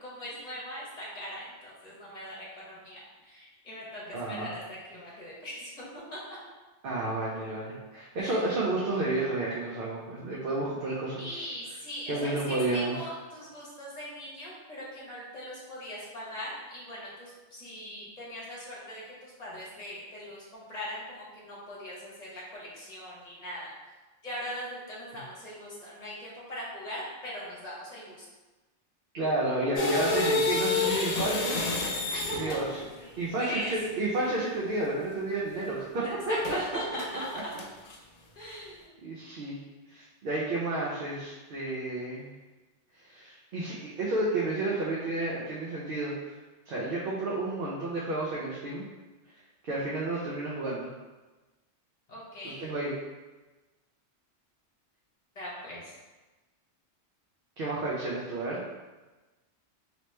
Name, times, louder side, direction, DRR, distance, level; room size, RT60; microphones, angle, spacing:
voice 1, 0.0-5.9 6.1-6.4 8.2-8.4 11.2-23.7 24.2-28.3 32.1-32.6 33.0-33.7 36.0-37.5 38.4-38.9 52.1-52.6 55.3-55.9, equal, 35° left, -6 dB, 1.1 m, -40 dB
voice 2, 4.1-4.5 6.8-11.5 12.1-13.0 29.1-31.6 32.3-32.9 33.2-36.6 39.0-39.6 39.9-42.3 42.9-46.4 46.7-48.8 49.6-51.0 52.4-52.9 57.6-58.6, right 2 dB, 60° right, -5 dB, 0.7 m, -31 dB
sound 1, 29.8-32.8 36.4-36.6 37.0-38.0, left 3 dB, 60° left, 0.4 m, -29 dB
3.1 x 3.0 x 3.1 m, 1.2 s
omnidirectional pair, 1.2 m